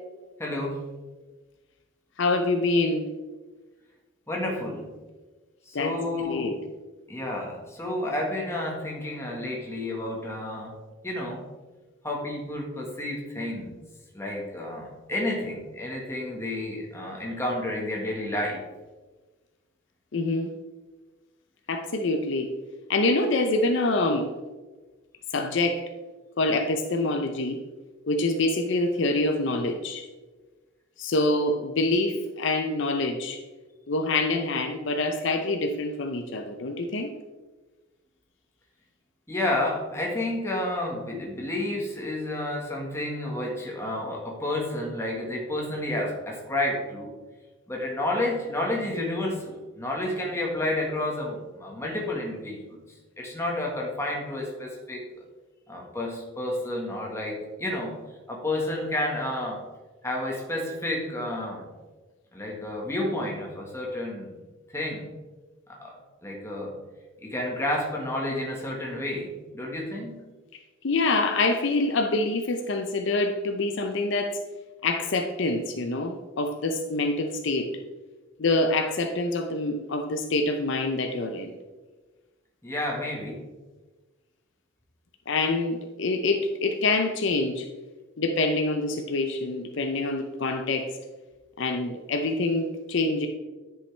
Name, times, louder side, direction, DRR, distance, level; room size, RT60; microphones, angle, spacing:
voice 1, 0.4-0.8 4.3-4.9 5.6-6.5 7.1-10.7 11.0-11.4 12.0-13.7 14.1-18.6 39.3-47.1 47.7-52.8 53.2-55.2 55.7-58.0 58.3-59.6 60.0-61.7 62.3-64.4 64.7-65.1 65.7-66.0 66.2-66.8 67.2-70.2 82.6-83.4, left 1 dB, 15° left, -2 dB, 1.4 m, -30 dB
voice 2, 2.2-3.0 5.7-5.9 6.2-6.5 20.1-20.5 21.7-22.5 22.9-24.3 25.3-25.8 26.4-27.6 28.1-30.0 31.0-33.4 33.9-37.1 70.8-74.4 74.8-77.7 78.4-81.5 85.3-87.7 88.2-90.9 91.6-93.3, left 2 dB, 60° left, 5 dB, 0.6 m, -26 dB
10.0 x 5.6 x 3.3 m, 1.3 s
head